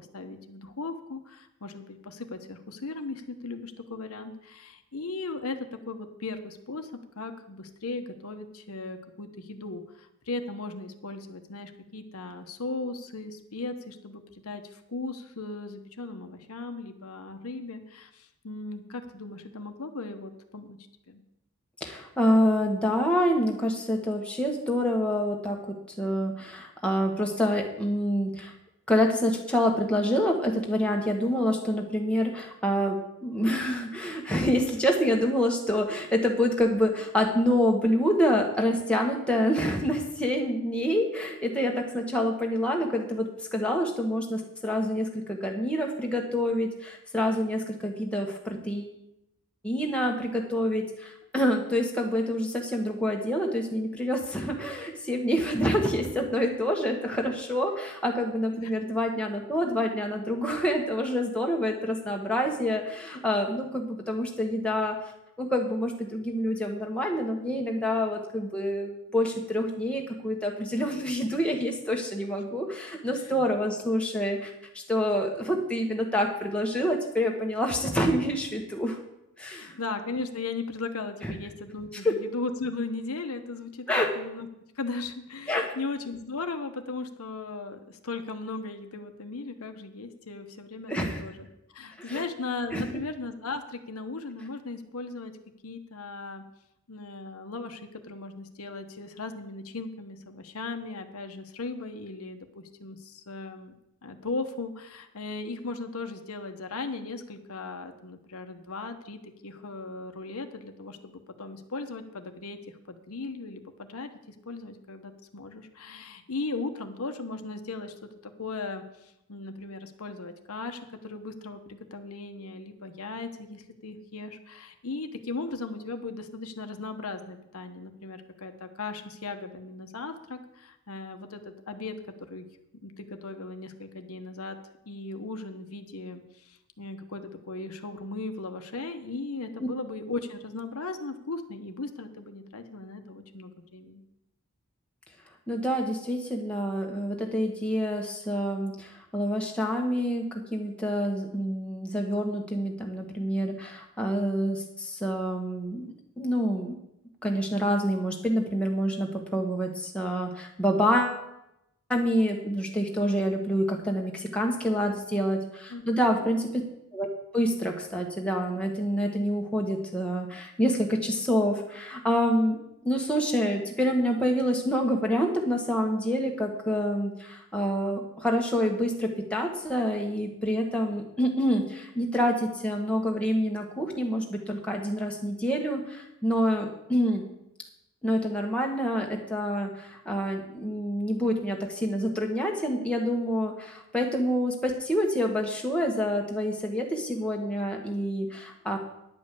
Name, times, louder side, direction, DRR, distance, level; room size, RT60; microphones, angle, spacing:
voice 1, 0.0-6.9 7.2-20.8 21.1-21.2 41.9-42.0 58.5-58.7 79.4-83.9 84.2-84.5 84.8-91.5 91.7-95.3 95.6-96.4 96.9-103.7 104.0-112.6 112.9-132.0 132.3-132.4 132.8-134.6 134.9-144.0 164.4-164.8 165.7-165.8 166.1-166.3, left 3 dB, 90° left, 7 dB, 1.0 m, -37 dB
voice 2, 21.8-25.6 26.0-28.5 28.9-48.9 49.6-65.0 65.4-74.5 74.9-79.0 79.4-79.8 81.2-81.3 82.0-82.1 83.9-84.1 85.5-85.8 90.9-91.2 92.0-92.2 92.7-92.8 145.5-156.8 157.2-161.2 161.9-166.5 166.9-167.1 167.3-172.6 172.8-187.2 188.0-198.8, equal, 5° left, 0 dB, 1.3 m, -27 dB
10.5 x 5.3 x 8.3 m, 0.84 s
head